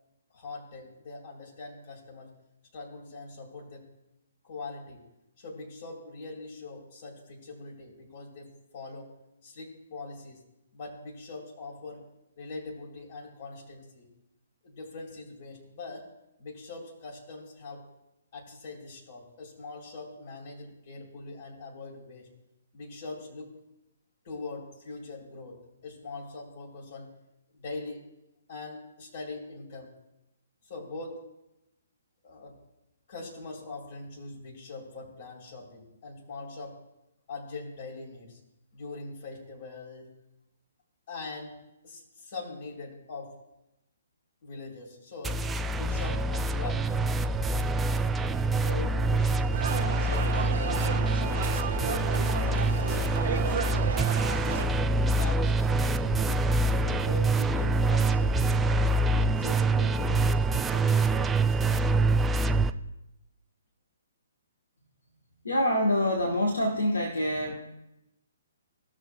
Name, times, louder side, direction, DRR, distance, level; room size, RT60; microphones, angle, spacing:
voice 1, 0.3-2.3 2.7-3.9 4.4-5.0 5.4-9.1 9.4-10.4 10.7-12.0 12.4-14.1 14.6-16.1 16.4-17.8 18.3-22.3 22.7-23.5 24.2-27.1 27.5-28.0 28.5-29.9 30.7-31.2 32.2-32.5 33.1-36.8 37.3-38.4 38.7-40.1 41.1-41.6 41.8-43.3 44.4-45.4 45.7-47.0 48.6-51.0 51.7-54.4 55.0-56.5 56.8-58.4 59.1-61.6, left 3 dB, 50° left, -2 dB, 3.2 m, -42 dB
sound 1, 45.2-62.7, right 2 dB, 10° right, 0.3 m, -25 dB
sound 2, 49.5-54.7, right 7 dB, 55° right, 0.9 m, -33 dB
voice 2, 65.4-67.6, left 1 dB, 80° left, 2 dB, 1.3 m, -26 dB
18.5 x 6.3 x 2.2 m, 0.90 s
figure-of-eight pair, 135°, 0 cm